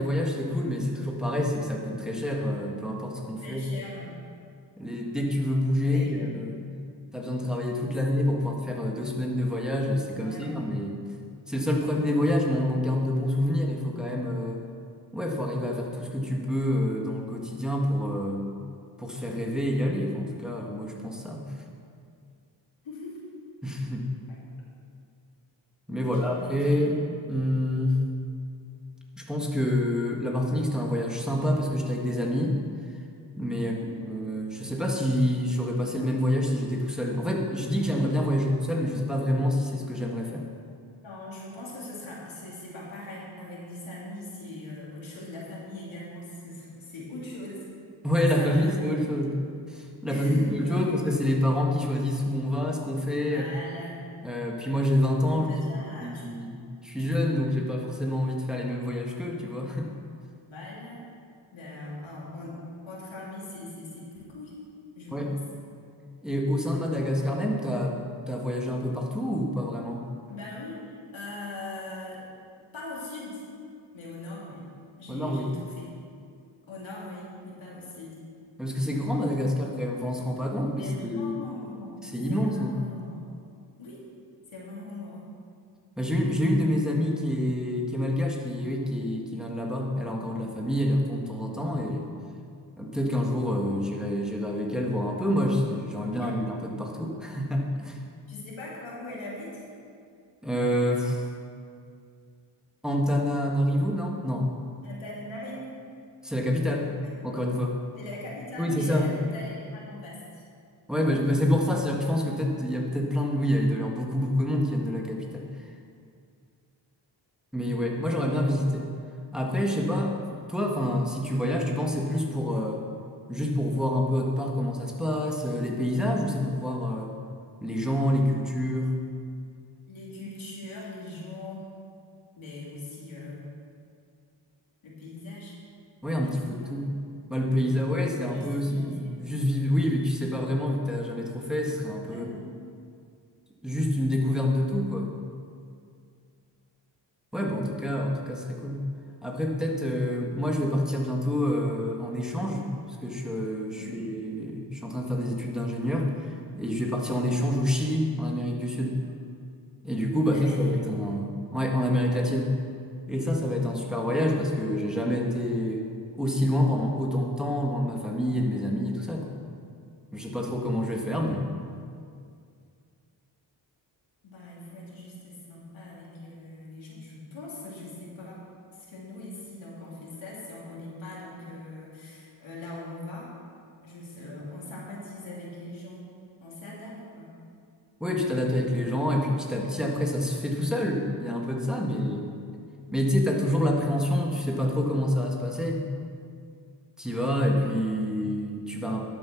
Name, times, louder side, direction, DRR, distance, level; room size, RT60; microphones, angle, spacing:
voice 1, 0.0-3.6 4.8-6.6 7.1-11.0 11.5-14.6 15.1-18.5 19.0-21.5 23.6-24.1 25.9-27.0 27.3-28.0 29.2-32.6 33.4-33.8 34.0-40.4 48.0-49.4 49.7-53.4 54.2-55.5 56.0-59.9 65.1-65.3 66.2-70.0 75.1-75.5 78.6-81.3 82.0-82.7 86.0-92.1 92.8-98.0 100.4-101.3 102.8-104.5 106.2-106.9 107.2-107.8 108.6-109.1 110.9-115.7 117.5-118.9 119.3-122.8 123.3-127.1 127.6-128.9 136.0-136.9 137.3-142.4 143.6-145.1 147.3-148.8 149.2-152.7 153.0-159.0 159.8-162.5 163.1-165.9 166.2-169.4 170.1-171.5 188.0-192.2 192.9-195.9 197.0-199.0, left 1 dB, ahead, -1 dB, 1.7 m, -27 dB
voice 2, 3.4-4.1 5.8-6.4 8.0-8.1 8.4-8.5 8.8-9.2 10.0-10.7 22.8-23.2 24.3-24.4 25.9-27.2 33.6-33.9 41.0-47.6 48.3-49.2 50.1-51.0 53.1-54.0 55.3-56.4 60.3-61.0 61.5-62.5 62.8-64.5 64.9-65.4 70.3-72.2 72.7-73.4 73.9-74.6 75.0-75.9 76.7-78.1 80.8-82.0 82.3-83.2 83.8-84.0 84.5-85.2 96.0-96.4 98.3-99.6 104.8-105.7 107.0-107.1 108.0-110.4 111.0-111.8 129.9-131.7 132.4-133.4 134.8-135.6 136.2-136.7 137.4-137.9 138.3-139.2 142.0-142.5 153.7-154.0 159.0-159.1 160.2-160.7 174.2-178.4 178.7-183.3 183.8-186.0 186.4-187.3 191.4-192.0 192.9-193.2, left 2 dB, 90° left, -5 dB, 3.2 m, -41 dB
11.5 x 7.6 x 6.3 m, 2.3 s
cardioid pair, 70°, 46 cm